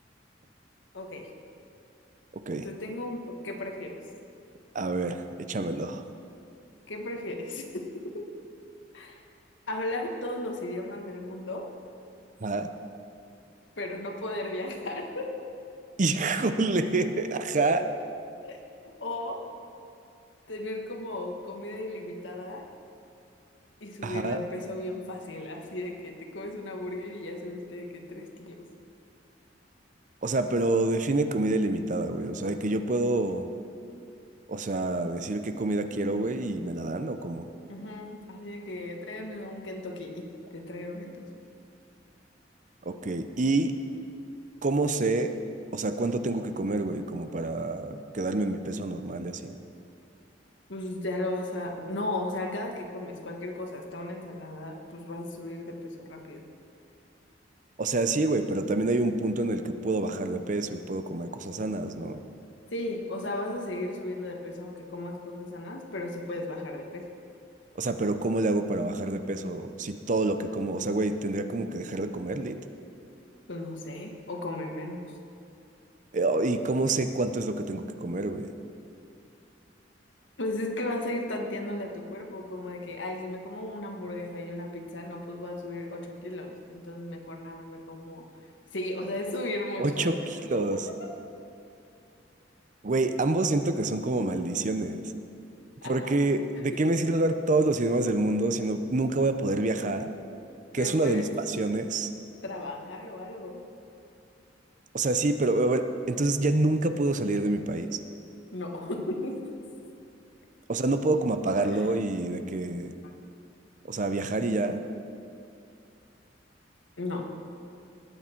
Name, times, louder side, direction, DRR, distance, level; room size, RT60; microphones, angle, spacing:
voice 1, 0.9-1.3 2.6-4.0 6.9-8.3 8.9-9.2 9.7-11.7 13.8-15.3 17.2-17.8 18.4-18.6 18.8-19.5 20.5-22.7 23.8-28.6 37.7-41.3 50.7-56.4 62.7-67.1 73.5-75.2 80.4-88.3 88.7-91.1 95.8-96.3 96.7-96.8 100.8-101.3 102.4-103.6 108.5-109.4 111.6-111.9 117.0-117.3, left 1 dB, 80° left, 2 dB, 1.5 m, -36 dB
voice 2, 4.7-6.0 12.4-12.7 16.0-17.8 24.0-24.4 30.2-33.5 34.5-37.5 42.8-43.7 44.6-45.3 45.7-49.5 57.8-62.2 67.8-72.6 76.1-78.5 89.8-90.1 90.5-90.8 92.8-95.0 95.9-100.1 100.7-102.1 104.9-108.0 110.7-112.9 113.9-114.8, right 2 dB, 40° right, 9 dB, 0.6 m, -27 dB
19.5 x 8.6 x 4.5 m, 2.5 s
head